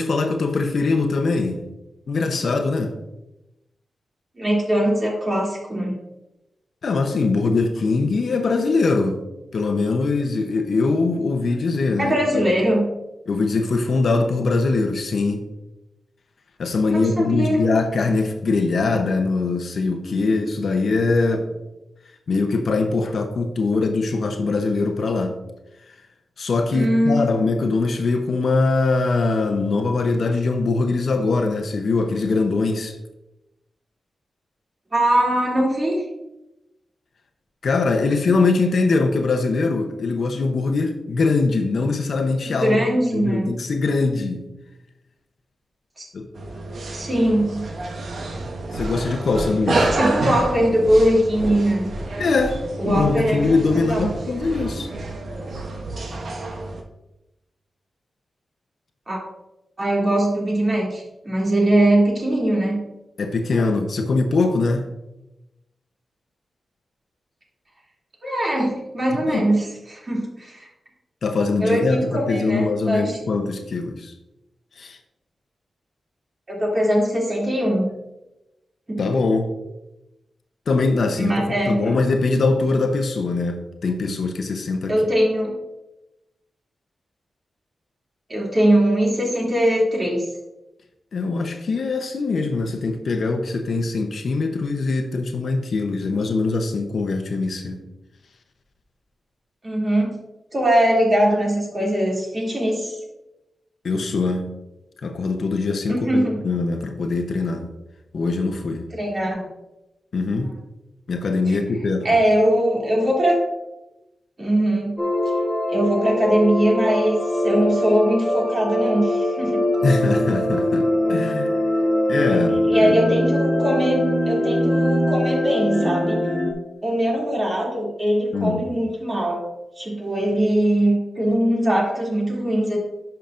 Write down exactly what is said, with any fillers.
falar que eu tô preferindo também? Engraçado, né? McDonald's é clássico, né? É, mas assim, Burger King é brasileiro. Pelo menos eu eu ouvi dizer, É né? brasileiro? Eu ouvi dizer que foi fundado por brasileiros, sim. Essa Não mania de sabia. enfiar carne grelhada, não sei o quê, isso daí é meio que para importar a cultura do churrasco brasileiro para lá. Só que, cara, o Hum, McDonald's veio com uma nova variedade de hambúrgueres agora, né? Você viu aqueles grandões? ah, não vi. Cara, eles finalmente entenderam que o brasileiro, ele gosta de hambúrguer grande, não necessariamente alto, Grande, entendeu? Tem né? que ser grande. Sim. Você gosta de qual sanduíche? Tipo o Whopper do Burger King, né? É, O o Whopper Burger é King ele muito dominava por top. causa disso. Ah, ah, eu gosto do Big Mac, mas ele é pequenininho, né? É pequeno. Você come pouco, né? É, mais ou menos. Tá fazendo Eu dieta, evito tá comer, pesando né? mais ou menos Lanche. quantos quilos? Eu tô pesando sessenta e um. Tá bom. Também, assim, eu tô Ma- falando tá bom, mas é, depende da altura da pessoa, né? Tem pessoas que sessenta eu quilos. tenho, eu tenho um e sessenta e três. Eu acho que é assim mesmo, né? Você tem que pegar o que você tem em centímetros e transformar em quilos. É mais ou menos assim que converte o M C. Uhum. Tu é ligado nessas coisas fitness? Eu sou, né? Acordo todo dia às cinco da manhã, né? Pra poder ir treinar. Hoje eu não fui. Treinar. Uhum. Minha academia é aqui perto. É, eu, eu vou pra. Uhum. Eu vou pra academia, mas eu não sou muito focada, não. É, E aí eu tento comer, eu tento comer bem, sabe? O meu namorado, ele come hum. muito mal. Tipo, ele tem uns hábitos muito ruins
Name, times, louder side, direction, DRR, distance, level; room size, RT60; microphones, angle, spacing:
voice 1, 0.0-1.6 2.1-2.9 6.8-9.2 9.5-12.4 13.3-15.4 16.6-21.5 22.3-25.3 26.4-32.9 37.6-42.8 43.1-44.4 46.1-46.3 48.7-49.9 52.2-52.6 52.8-54.9 63.2-64.9 69.3-69.5 71.2-74.1 74.8-75.0 79.0-79.5 80.7-84.9 91.1-97.8 103.8-104.5 105.0-107.6 108.1-108.9 110.1-110.5 111.1-112.1 119.8-121.5 122.1-122.9 128.3-128.6, left 3 dB, 70° left, 6 dB, 0.8 m, -22 dB
voice 2, 4.4-6.0 12.0-12.9 16.8-17.7 26.7-27.2 34.9-36.0 42.4-43.5 46.0-46.1 46.9-47.7 49.9-51.9 52.8-53.5 53.7-54.1 59.1-59.2 59.8-62.8 68.2-70.7 71.6-73.2 76.5-77.9 78.9-79.0 81.2-81.9 84.9-85.5 88.3-90.2 99.6-100.2 100.5-103.0 105.9-106.4 108.9-109.4 111.5-111.6 112.0-113.4 114.4-115.0 115.7-119.6 122.7-126.2 126.8-129.4 129.8-132.8, right 1 dB, 35° right, -3 dB, 2.8 m, -21 dB
sound 1, 46.3-56.8, right 2 dB, 70° right, 1.0 m, -28 dB
sound 2, 115.0-126.5, left 1 dB, ahead, 1.2 m, -22 dB
10.5 x 5.8 x 2.6 m, 0.95 s
wide cardioid pair, 90°, 0 cm